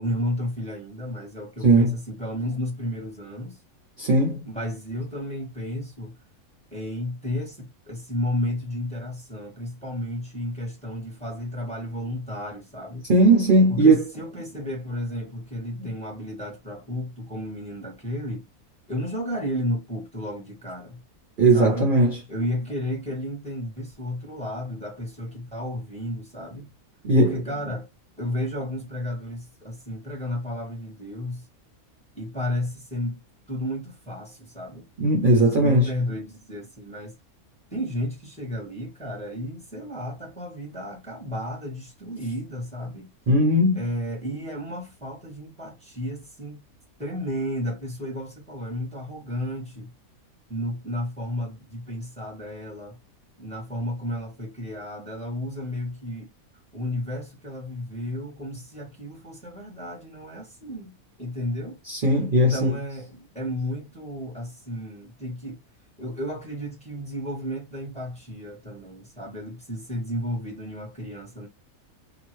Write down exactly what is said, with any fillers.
Eu não tenho filho ainda, mas é o que eu penso, Sim, assim, pelo menos nos primeiros anos. sim, Mas eu também penso em ter esse, esse momento de interação, principalmente em questão de fazer trabalho voluntário, sabe? sim, sim. E Porque é- se eu perceber, por exemplo, que ele tem uma habilidade para púlpito, como o menino daquele, eu não jogaria ele no púlpito logo de cara, sabe? exatamente. Eu ia querer que ele entendesse o outro lado da pessoa que está ouvindo, sabe? Porque, E, cara, eu vejo alguns pregadores, assim, pregando a palavra de Deus e parece ser tudo muito fácil, sabe? hum, Você me exatamente. perdoe dizer assim, mas tem gente que chega ali, cara, e sei lá, tá com a vida acabada, destruída, sabe? Uhum, É, e é uma falta de empatia, assim, tremenda. A pessoa, igual você falou, é muito arrogante no, na forma de pensar dela, na forma como ela foi criada. Ela usa meio que o universo que ela viveu como se aquilo fosse a verdade. Não é assim, entendeu? sim, e Então assim, é, é muito assim, tem que. Eu, eu acredito que o desenvolvimento da empatia também, sabe? Ele precisa ser desenvolvido em uma criança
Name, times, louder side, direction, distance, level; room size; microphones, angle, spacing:
voice 1, 0.0-3.6 4.4-6.2 6.7-13.1 13.7-18.5 18.9-21.0 21.5-21.9 22.3-26.7 27.1-27.9 28.2-31.5 32.2-33.2 33.5-34.9 35.3-37.1 37.7-43.1 43.7-46.6 47.0-49.9 50.5-53.0 53.4-56.3 56.7-61.8 62.3-65.6 66.0-71.5, left 1 dB, 5° left, 1.1 m, -32 dB
voice 2, 1.6-1.9 4.0-4.4 13.1-14.0 21.4-22.2 27.0-27.3 35.0-35.9 43.3-43.8 61.9-62.7, right 1 dB, 50° right, 0.7 m, -18 dB
2.9 x 2.4 x 3.0 m
omnidirectional pair, 1.5 m